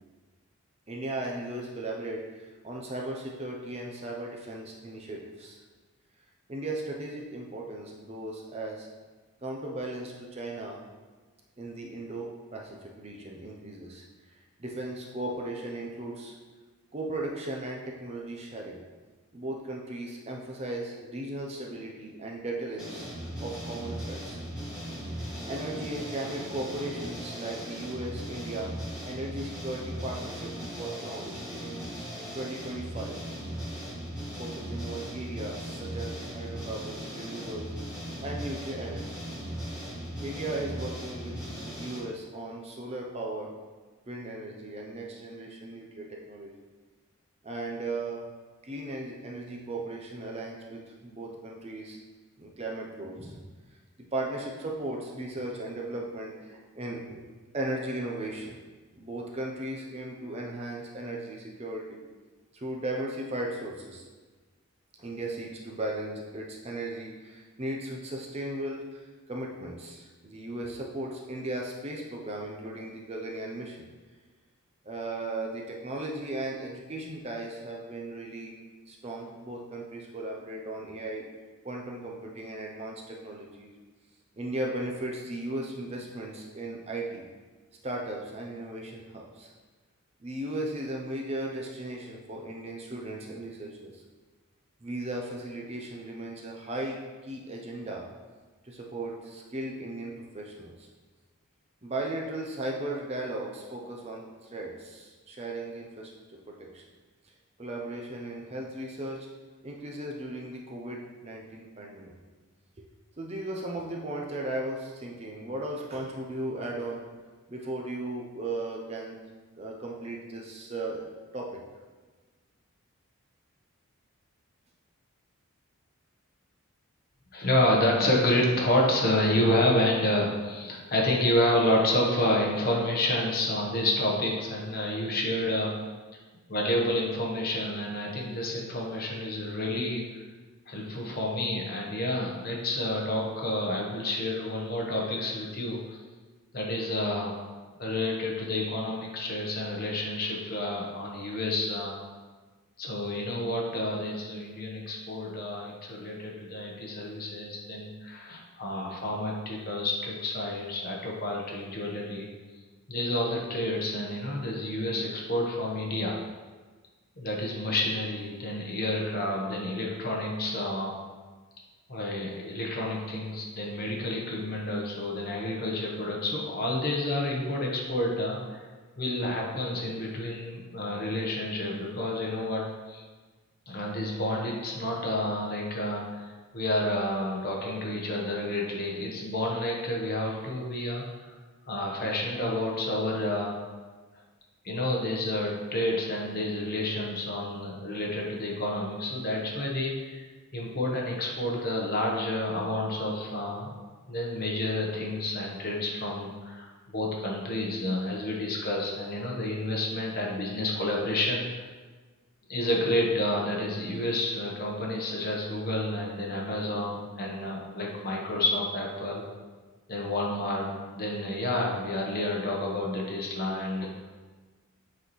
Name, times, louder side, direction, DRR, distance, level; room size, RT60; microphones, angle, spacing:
voice 1, 0.9-5.6 6.5-8.9 9.4-10.8 11.6-14.0 14.6-16.3 16.9-18.8 19.3-23.1 23.4-24.4 25.5-28.7 29.0-31.8 32.3-33.2 34.4-37.7 38.2-39.2 40.2-41.4 41.8-43.5 44.1-46.5 47.4-48.3 48.6-52.0 52.4-53.4 54.1-57.2 57.5-58.6 58.9-62.1 62.5-64.1 65.0-73.9 74.8-78.6 78.9-81.2 81.6-83.7 84.4-87.2 87.8-89.5 90.2-94.0 94.8-98.1 98.6-100.9 101.8-106.8 107.6-109.3 109.6-112.1 113.2-117.0 117.5-119.2 119.6-121.1 121.3-121.6, right 1 dB, 30° right, -1 dB, 0.6 m, -36 dB
sound 1, 22.8-42.0, equal, 5° right, 1.9 m, -38 dB
voice 2, 127.3-135.7 136.5-140.0 140.7-146.0 146.5-147.3 147.8-152.0 152.8-162.3 162.9-166.2 167.2-171.0 171.9-178.6 179.0-183.0 183.7-191.3 191.7-193.5 194.6-200.2 200.5-203.7 204.1-206.7 206.9-211.6 212.5-219.2 219.9-223.9, left 1 dB, 40° left, -2 dB, 1.0 m, -29 dB
7.9 x 4.2 x 3.1 m, 1.4 s
head